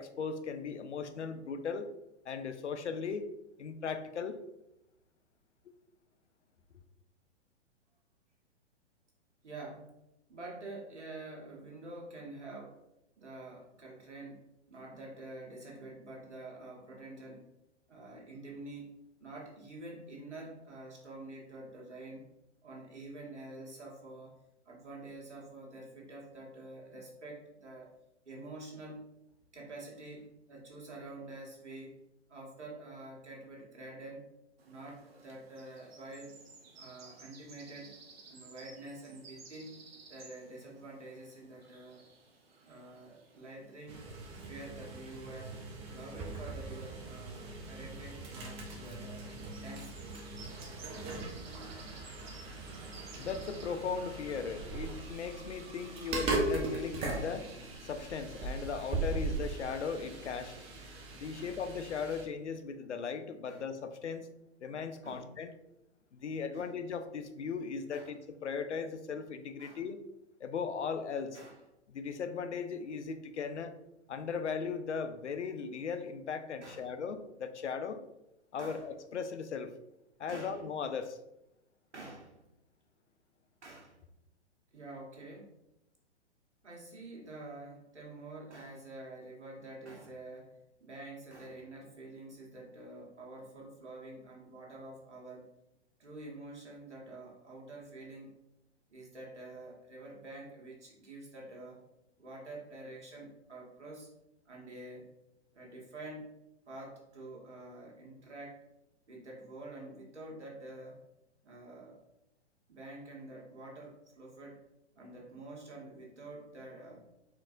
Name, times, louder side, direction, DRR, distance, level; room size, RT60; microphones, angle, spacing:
voice 1, 0.0-1.9 2.3-3.3 3.6-4.4 52.1-60.7 61.1-64.3 64.6-65.5 66.1-70.0 70.4-71.4 71.9-73.7 74.1-78.0 78.5-79.7 80.2-81.2, left 5 dB, 80° left, 10 dB, 0.6 m, -38 dB
voice 2, 9.4-9.9 10.3-12.8 13.2-17.5 17.9-22.3 22.6-24.3 24.6-27.9 28.2-29.1 29.5-32.0 32.3-34.3 34.6-36.4 36.7-37.9 38.3-39.7 40.1-42.0 42.6-44.1 44.4-45.6 45.9-49.3 49.6-50.1 61.4-61.6 63.4-63.6 65.0-65.4 66.5-66.8 67.9-68.1 69.6-69.8 71.3-71.6 76.6-76.9 78.6-78.9 80.3-80.6 81.9-82.5 83.6-84.0 84.7-85.5 86.6-95.5 96.0-98.3 98.9-101.8 102.2-104.1 104.4-105.1 105.5-106.4 106.7-108.6 109.1-111.0 111.4-112.0 112.7-114.6 114.9-117.1, right 2 dB, 80° right, -3 dB, 1.5 m, -48 dB
sound 1, 34.6-53.7, right 4 dB, 60° right, 1.1 m, -57 dB
sound 2, 43.9-62.2, right 2 dB, 15° right, 0.5 m, -39 dB
4.5 x 3.6 x 2.5 m, 0.87 s
figure-of-eight pair, 115°, 34 cm